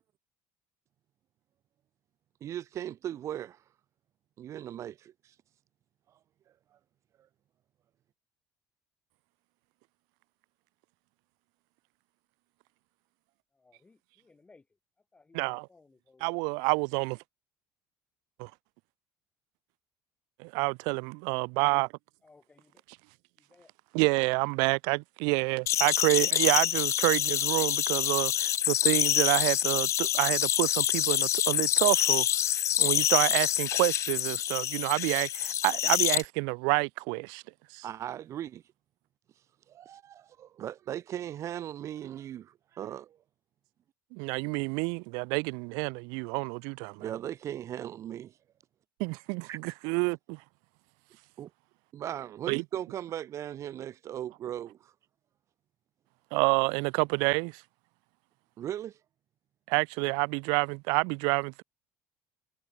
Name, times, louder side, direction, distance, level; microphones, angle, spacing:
voice 1, 2.4-3.6 4.4-5.3 37.8-38.6 39.7-43.2 47.0-48.4 49.5-49.6 51.4-51.5 51.9-54.9 58.6-59.0, right 11 dB, 50° right, 1.0 m, -38 dB
voice 2, 13.5-16.5 22.2-22.8 23.4-23.7, left 3 dB, 20° left, 6.4 m, -62 dB
voice 3, 15.3-15.7 16.2-17.2 18.4-18.5 20.4-21.9 23.9-32.3 32.8-37.4 37.7-37.8 44.1-47.0 49.0-50.4 52.5-52.6 56.3-57.6 59.7-61.6, right 34 dB, 85° right, 0.5 m, -28 dB
sound 1, 25.7-36.2, left 12 dB, 50° left, 0.4 m, -27 dB
cardioid pair, 110°, 7 cm